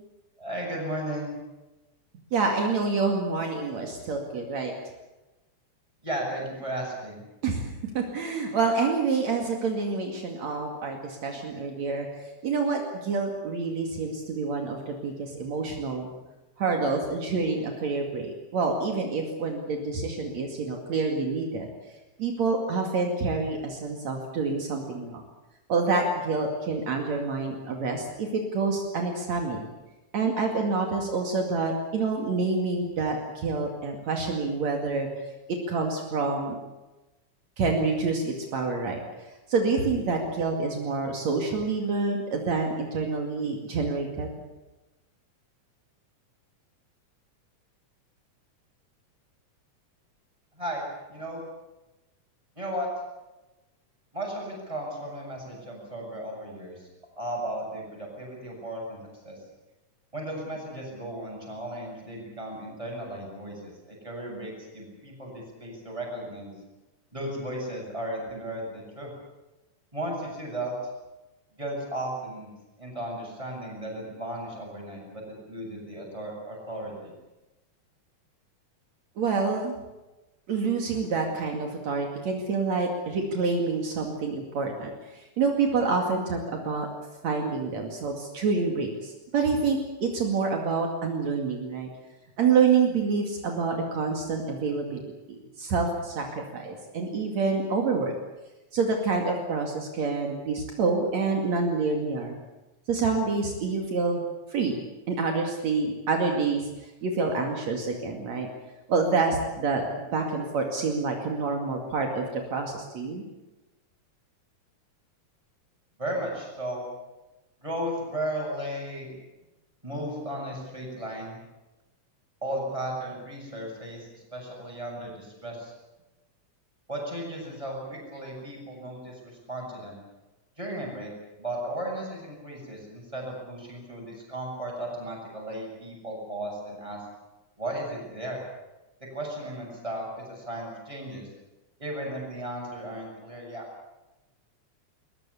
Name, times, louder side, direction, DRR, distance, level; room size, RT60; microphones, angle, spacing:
voice 1, 0.4-1.4 6.0-7.2 50.6-51.4 52.6-52.9 54.1-56.9 57.2-59.4 60.1-66.5 67.1-69.1 69.9-70.7 71.6-72.5 72.8-77.1 116.0-116.8 117.6-119.1 119.8-121.4 122.4-125.7 126.9-130.0 130.6-131.1 131.4-137.0 137.6-138.4 139.1-141.3 141.8-143.6, right 1 dB, 10° right, -1 dB, 7.8 m, -35 dB
voice 2, 2.3-4.7 7.4-7.7 8.0-12.1 12.4-16.1 16.6-21.7 22.2-25.2 25.7-29.7 30.1-35.1 35.5-36.6 37.6-39.0 39.5-44.3 79.2-79.7 80.5-86.9 87.2-91.9 92.4-95.0 95.6-98.1 98.7-102.4 102.9-104.2 104.5-104.8 105.1-106.6 107.0-108.5 108.9-113.2, right 4 dB, 65° right, 2 dB, 3.6 m, -27 dB
21.5 x 21.5 x 8.5 m, 1.1 s
omnidirectional pair, 3.4 m